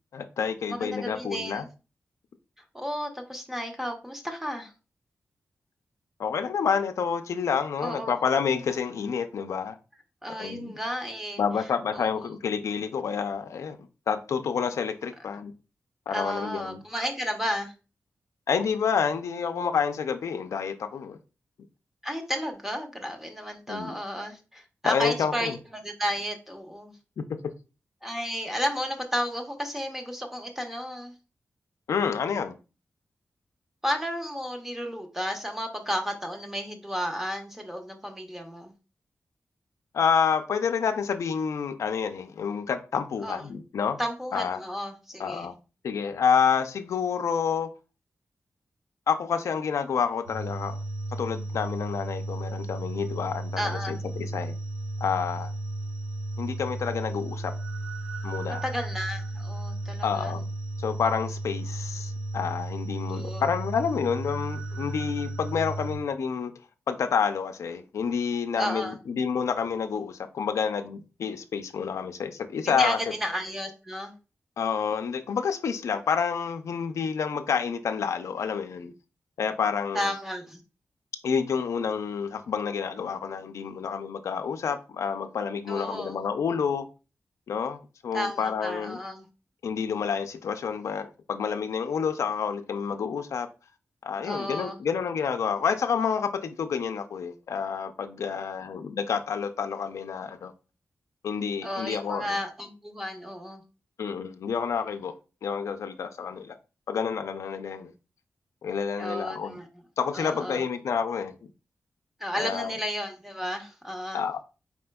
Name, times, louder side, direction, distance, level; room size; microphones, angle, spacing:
voice 1, 0.1-1.6 6.2-9.8 10.4-10.7 11.4-15.5 16.1-16.8 18.5-21.2 23.7-24.0 24.8-25.6 27.2-27.3 31.9-32.5 39.9-44.0 44.3-44.6 45.2-45.5 45.8-47.7 49.1-50.8 51.2-54.5 55.0-55.5 56.4-57.5 58.2-58.6 60.0-60.5 60.8-66.5 66.9-73.0 74.6-78.9 79.4-80.1 81.2-86.9 87.5-87.8 88.0-89.0 89.6-93.5 94.0-100.5 101.2-102.4 104.0-105.1 105.4-106.6 106.9-107.9 108.6-109.6 110.0-111.3 112.4-112.8 114.1-114.4, left 6 dB, 85° left, 0.4 m, -29 dB
voice 2, 0.7-1.7 2.7-4.7 7.8-8.2 10.2-11.4 11.9-12.1 16.1-17.7 22.0-27.0 28.0-31.1 33.8-38.7 43.2-43.5 44.0-45.5 53.6-54.0 58.6-60.3 63.1-63.5 68.6-69.0 72.6-74.1 79.9-80.6 85.7-86.1 88.1-89.3 94.2-94.8 101.6-103.6 109.0-109.7 110.1-110.6 112.2-114.2, equal, 5° right, 0.8 m, -33 dB
sound 1, 50.3-65.9, right 1 dB, 50° right, 1.2 m, -34 dB
4.3 x 4.2 x 2.2 m
wide cardioid pair, 130°, 5 cm